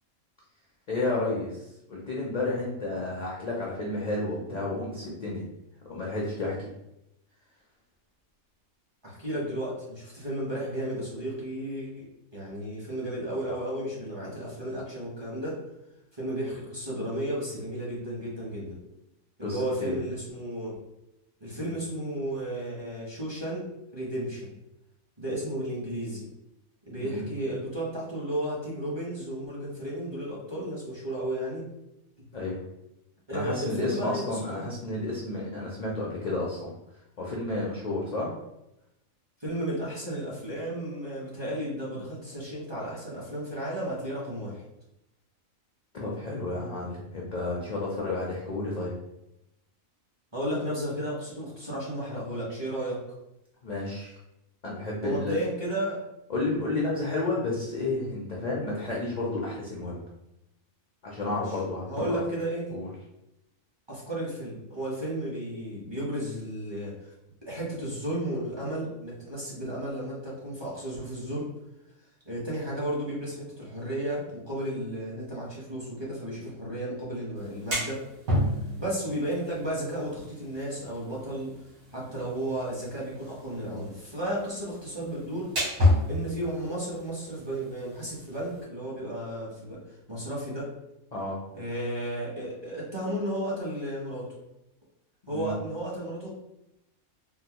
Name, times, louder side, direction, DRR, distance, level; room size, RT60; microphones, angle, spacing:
voice 1, 0.9-5.4 5.9-6.7 19.4-20.0 27.0-27.2 32.3-32.6 33.3-36.7 37.2-38.3 45.9-48.9 53.6-54.2 54.6-55.3 56.3-60.0 61.0-62.2 62.7-62.9 91.1-91.4 95.3-95.5, left 2 dB, 60° left, -4 dB, 0.4 m, -31 dB
voice 2, 9.0-11.9 12.3-15.6 16.1-18.8 19.4-20.7 21.4-23.6 23.9-24.6 25.2-26.3 26.9-31.6 33.3-34.2 34.5-34.7 39.4-44.6 50.3-53.0 55.0-56.0 61.2-61.6 61.9-62.8 63.9-67.1 67.5-71.5 72.2-78.0 78.8-81.5 81.9-85.5 86.1-89.8 90.1-90.7 91.5-94.3 95.3-96.3, right 1 dB, 25° right, -7 dB, 0.8 m, -33 dB
sound 1, 77.4-88.6, left 1 dB, 80° right, 1.7 m, -32 dB
3.7 x 2.1 x 2.8 m, 0.85 s
omnidirectional pair, 1.5 m